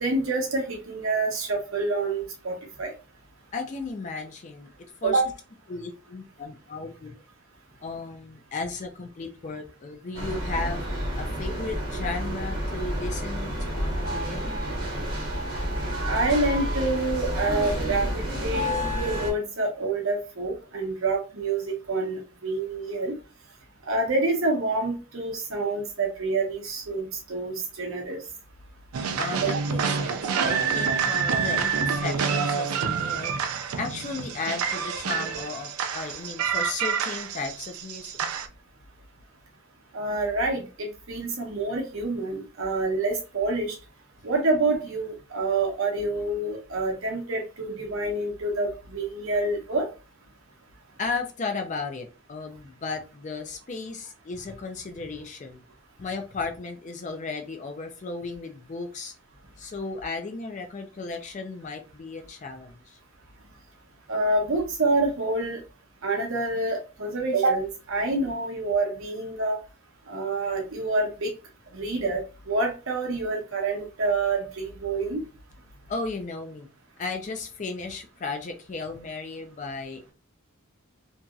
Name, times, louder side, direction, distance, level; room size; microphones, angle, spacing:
voice 1, 0.0-2.9 5.0-5.3 16.1-18.7 19.0-23.1 23.9-28.2 29.4-29.5 39.9-43.8 44.2-49.9 64.1-65.6 66.0-69.6 70.1-71.3 71.7-72.2 72.5-75.2, right 2 dB, 70° right, 0.7 m, -27 dB
voice 2, 3.5-4.7 5.0-5.2 5.7-7.1 7.8-10.8 11.2-14.5 29.2-33.3 33.8-38.1 51.0-55.6 56.0-59.1 59.6-63.0 75.9-76.7 77.0-80.1, left 4 dB, 35° left, 0.4 m, -35 dB
sound 1, 10.1-19.3, equal, 45° right, 1.1 m, -29 dB
sound 2, 28.9-38.5, right 6 dB, 85° right, 0.4 m, -27 dB
2.9 x 2.6 x 2.3 m
head